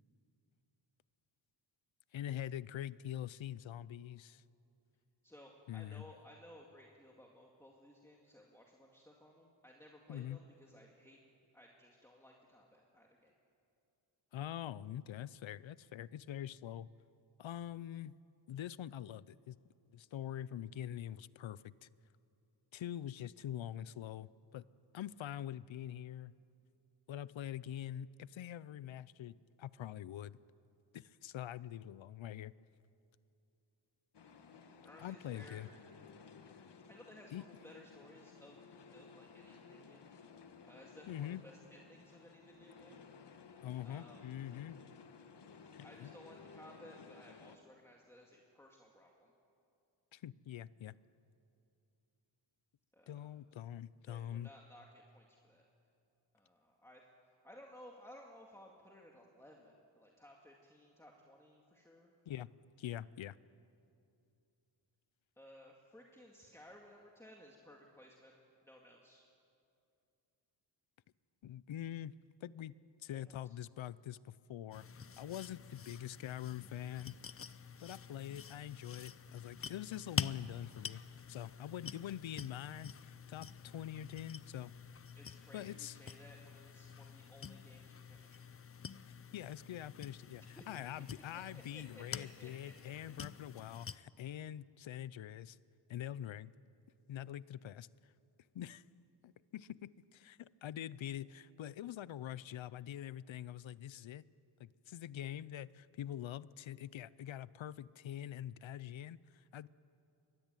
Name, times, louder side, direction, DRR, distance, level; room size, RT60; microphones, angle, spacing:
voice 1, 2.1-4.4 5.7-6.1 10.1-10.4 14.3-16.9 17.4-18.1 18.5-19.5 19.9-21.9 22.7-24.6 24.9-26.3 27.1-30.4 30.9-32.5 35.0-35.7 37.3-37.4 41.1-41.4 43.6-44.8 45.7-46.1 50.1-50.9 53.1-54.5 62.3-62.5 62.8-63.4 71.4-72.1 72.4-72.7 73.0-74.9 75.2-77.2 77.8-81.0 81.3-84.7 85.5-85.9 89.3-95.6 95.9-96.5 97.1-97.9 98.5-98.8 99.2-104.2 104.6-109.7, left 11 dB, 85° left, 19 dB, 0.7 m, -44 dB
voice 2, 5.2-11.2 11.5-13.3 34.8-35.6 36.9-38.6 38.8-40.1 40.7-43.0 43.8-44.3 45.8-49.3 52.9-53.3 54.1-55.6 56.3-62.1 65.4-68.3 68.6-69.3 73.1-73.6 85.1-88.4 90.4-91.1 91.3-93.4, equal, 5° left, -1 dB, 2.1 m, -59 dB
sound 1, 34.1-47.6, left 5 dB, 60° left, 1.5 m, -57 dB
sound 2, 74.7-94.0, left 6 dB, 30° left, 0.5 m, -48 dB
23.0 x 22.0 x 9.1 m, 2.6 s
wide cardioid pair, 115°, 45 cm